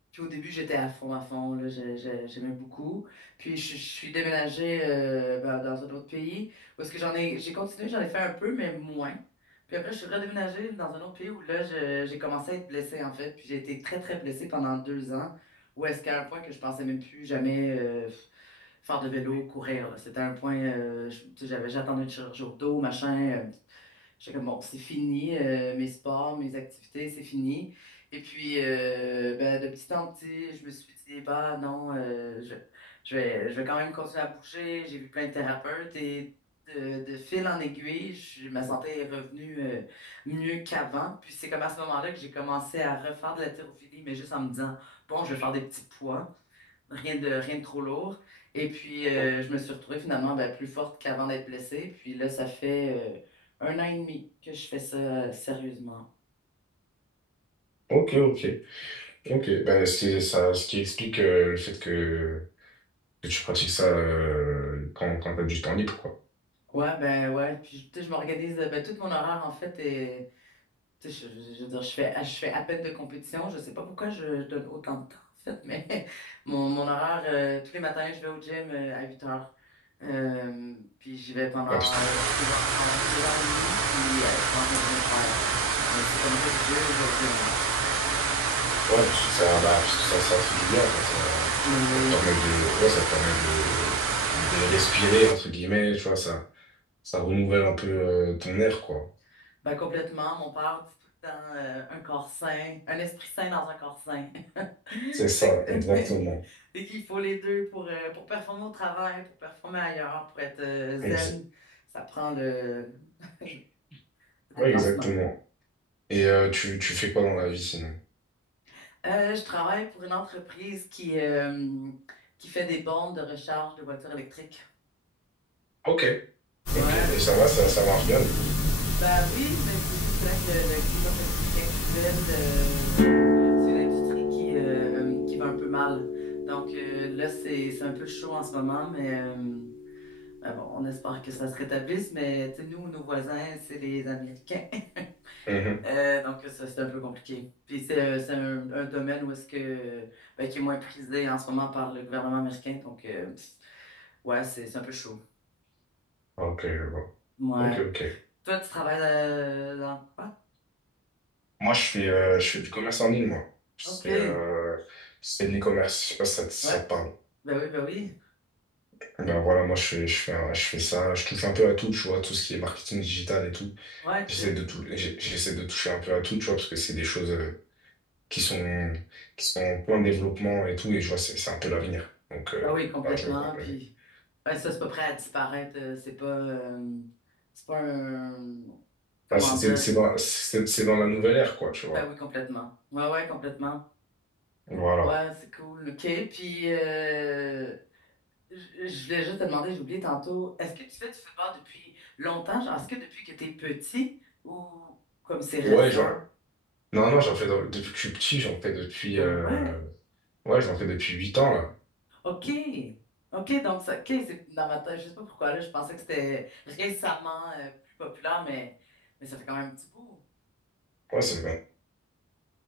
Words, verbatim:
Puis au début, j'étais à fond, à fond, là, j'ai- j'ai- j'aimais beaucoup. Puis je, je suis déménagée euh, ben, dans un autre pays, où est-ce que j'en ai, j'ai continué, j'en ai fait un peu, mais moins. Puis après, je suis redéménagée dans un autre pays où là, je- j'ai commencé à être blessée, en fait. Puis j'ai été très, très blessée pendant deux ans, où est-ce qu'à un point que je pensais même plus jamais euh, faire de vélo, courir, là. C'était un point, euh, je- tu sais, j'avais, j'attendais une chirurgie au dos, machin. euh, J'étais comme, bon, c'est fini, euh, mes sports, mes activités, c'est fini. Et puis, euh, ben, de petit en petit, je me suis dit, bah non, euh, je, je vais, je vais quand même continuer à bouger. J'ai vu plein de thérapeutes et de, de fil en aiguille, je, ma santé est revenue euh, mieux qu'avant. Puis c'est comme à ce moment-là que j'ai commencé à refaire de l'haltérophilie, mais juste en me disant, bon, je vais faire des petits poids. Rien de, rien de trop lourd. Et puis, euh, je me suis retrouvée finalement ben, plus forte qu'avant d'être blessée. Puis là, ça fait euh, un an et demi que je fais ça euh, sérieusement. Ok, ok. Ok, ben, c'est ça, ce qui explique euh, le fait que, que tu pratiques ça euh, quand, quand tu as du temps libre, quoi. Ouais, ben ouais. Puis, tu sais, je m'organise. Ben, tout mon horaire, en fait, est. Tu sais, je, je- je veux dire, je fais, je fais à peine de compétition. Je sais pas pourquoi je, je donne autant de temps, en fait, mais mon, mon horaire, euh, tous les matins, je vais au gym euh, à huit heures. Euh, puis j'y vais Ouais, parce pendant que- euh, deux heures, pendant deux heures et demie, puis euh, je prends ma journée de travail. Mais c'est comme religieux, je vais au gym, là. ouais, parce que ça, bah, parce que ça, ça fait du bien, quoi. Ça, Mais ça te oui, permet de, ouais, ça te permet de, de respirer, entre guillemets, tu vois, ça, ça renouvelle un peu euh, ton air, quoi. ben complètement. Mon père dit tout le temps euh, un corps sain, un esprit sain dans un corps sain. C'est Fait ça, que- exactement. Fait qu'il faut les deux pour, euh, pour performer au travail, pour performer ailleurs, pour être euh, zen. Ex- Ça prend le, le ouais, dépassement. exactement. Et euh, tu, tu fais quoi dans la vie, sinon? Euh, je travaille pour une entreprise qui, euh, qui fait des bornes de recharge de voitures électriques. Ok, ok. Ouais, Et ça va, ça, ça marche bien, du coup. bah oui, mais c'est c'est vrai que le, le climat politique actuel, euh, c'est une industrie qui, euh, qui va un peu mal. Donc euh, là, c'est c'est un peu chaud en ce moment, mais euh, ben bon, on espère que ça se rétablisse. Mais tu sais, nous, nos voisins, c'est les Américains. Mhm. Euh, donc ça, c'est un peu compliqué. Puis c'est euh, c'est un, un domaine où est-ce que ben, qui est moins prisé en ce moment par le gouvernement américain. Donc euh, ouais, c'est c'est un peu chaud. Ok, je vois. Ok, Ouais. ok. Toi, tu travailles euh, dans quoi? Moi, je fais, euh, je fais du commerce en ligne, moi. Ok. C'est euh, c'est de l'e-commerce. Je sais pas si ça te, si ça Ouais. te parle. Ben oui, ben oui. Ben voilà, moi, je fais, je fais, un- je fais ça. Je touche un peu à tout, tu vois, tout ce qui est marketing digital et tout. Ouais, J'essaie de cool. tout, j'ai- j'essaie de toucher un peu à tout, tu vois, parce que c'est des choses euh, qui sont, qui sont en plein développement et tout, et je vois, c'est c'est un peu l'avenir. Donc, Ah euh, oui, voilà, je me complètement. complète. Puis ouais, ça, c'est pas prêt à disparaître. euh, C'est pas, euh, c'est pas un. Ah, Comment c'est c'est- dire? c'est dans, c'est c'est dans la nouvelle ère, quoi, tu Ben oui, vois. complètement. Ouais, ouais, complètement. Voilà. Ouais, c'est cool. OK. Puis euh, je je voulais juste te demander, j'ai oublié tantôt, est-ce que tu fais du football depuis longtemps? Genre, est-ce que depuis que t'es petit ou comme c'est Ouais, genre, récent? non, non, j'en fais dans- depuis que je suis petit, j'en fais depuis, Pour vrai? euh, ouais, j'en fais depuis huit ans, là. OK. OK, donc ça, OK, c'est dans ma tête, je sais pas pourquoi là, je pensais que c'était récemment euh, plus populaire, mais, mais ça fait quand même un petit bout. Ouais, c'est bien.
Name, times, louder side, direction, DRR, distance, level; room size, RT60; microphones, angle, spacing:
voice 1, 0.1-9.2 9.7-15.3 15.8-18.6 18.9-23.9 24.2-26.6 26.9-36.2 36.7-46.2 46.9-53.2 53.6-56.0 66.7-70.2 71.0-75.2 75.6-79.4 80.0-87.5 91.6-92.2 99.6-100.8 101.2-104.3 104.9-106.1 106.7-111.4 112.1-113.6 114.7-115.0 118.7-121.9 122.4-124.6 126.7-127.1 129.0-139.7 140.4-144.6 145.2-145.5 145.8-147.4 147.7-155.2 157.4-157.8 158.5-160.3 163.8-164.3 166.6-166.8 167.4-168.1 174.0-174.5 182.6-183.9 184.5-187.0 187.7-188.7 189.3-190.0 191.9-193.8 195.0-197.7 198.5-201.1 201.4-202.9 203.1-204.1 204.4-204.9 205.2-206.2 209.2-209.7 212.2-212.9 213.3-217.7 218.0-218.7 219.2-220.2, left 1 dB, 55° left, 0 dB, 0.8 m, -32 dB
voice 2, 57.9-62.4 63.2-66.1 81.7-82.0 88.9-91.5 92.1-94.0 94.3-96.4 97.0-99.1 105.1-106.4 111.0-111.3 114.6-115.3 116.1-117.9 125.8-126.2 126.7-128.3 145.5-145.8 156.4-157.0 157.6-158.1 161.6-163.4 163.8-167.1 169.2-177.5 178.3-182.7 183.0-183.7 189.3-192.0 194.7-195.1 205.6-206.1 206.9-209.9 210.4-211.7 221.1-221.5, right 2 dB, ahead, -5 dB, 0.6 m, -26 dB
sound 1, 81.9-95.3, right 5 dB, 75° right, 0.4 m, -27 dB
sound 2, 126.7-133.0, left 1 dB, 85° left, 0.7 m, -27 dB
sound 3, 132.9-140.9, left 2 dB, 40° left, 0.4 m, -28 dB
2.6 x 2.2 x 2.2 m, 0.34 s
head